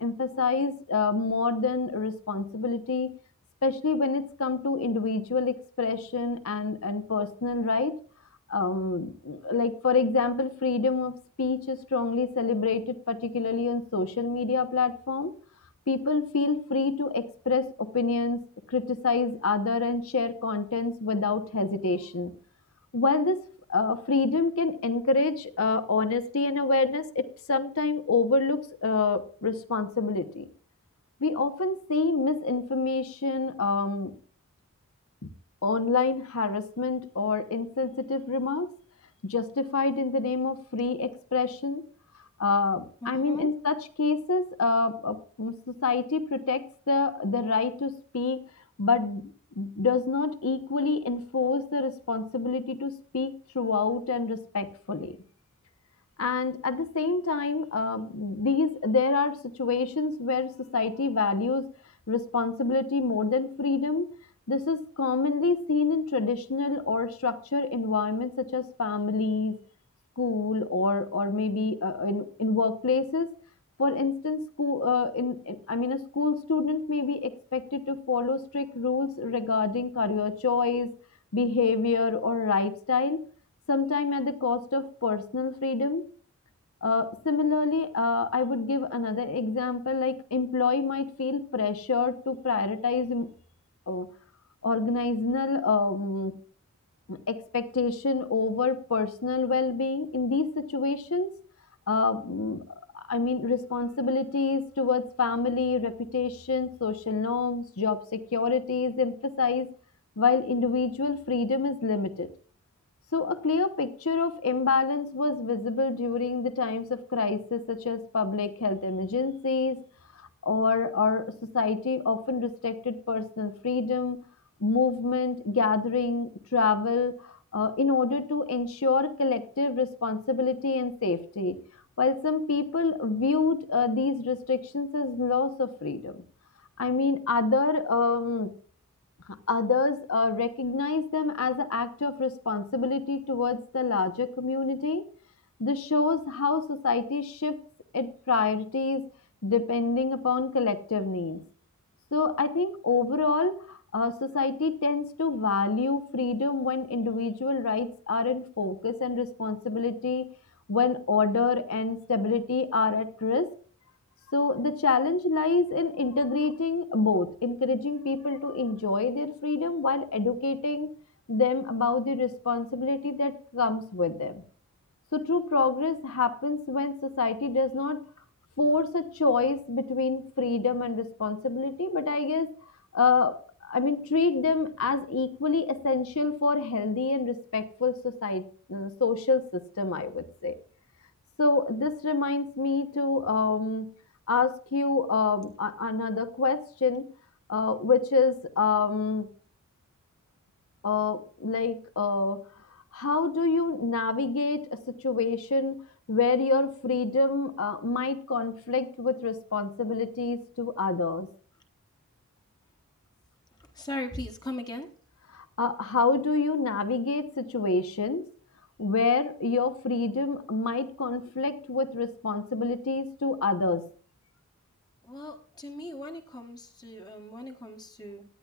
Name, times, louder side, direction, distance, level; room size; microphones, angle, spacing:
voice 1, 0.0-3.1 3.6-7.9 8.5-11.1 11.4-15.3 15.9-18.4 18.7-22.3 22.9-23.4 23.7-30.5 31.2-34.1 35.6-38.7 39.3-41.8 42.4-48.4 48.8-49.2 49.5-55.1 56.2-61.6 62.1-64.1 64.5-69.6 70.2-73.3 73.8-80.9 81.3-83.2 83.7-86.0 86.8-93.3 93.9-94.1 94.6-96.3 97.1-101.3 101.9-102.6 102.9-109.7 110.2-112.3 113.1-119.8 120.4-124.2 124.6-131.6 132.0-136.2 136.8-138.5 139.5-145.0 145.6-147.6 147.9-149.0 149.4-151.4 152.1-160.3 160.7-163.5 164.3-170.9 171.3-174.4 175.1-178.0 178.6-182.5 182.9-183.4 183.6-188.4 188.7-190.5 191.4-193.9 194.3-197.1 197.5-199.3 200.8-202.4 202.9-205.8 206.1-211.3 215.3-218.3 218.8-223.8, left 4 dB, 80° left, 0.9 m, -27 dB
voice 2, 43.0-43.5 213.7-214.9 225.0-228.2, left 1 dB, 20° left, 1.0 m, -38 dB
17.5 x 10.5 x 2.4 m
head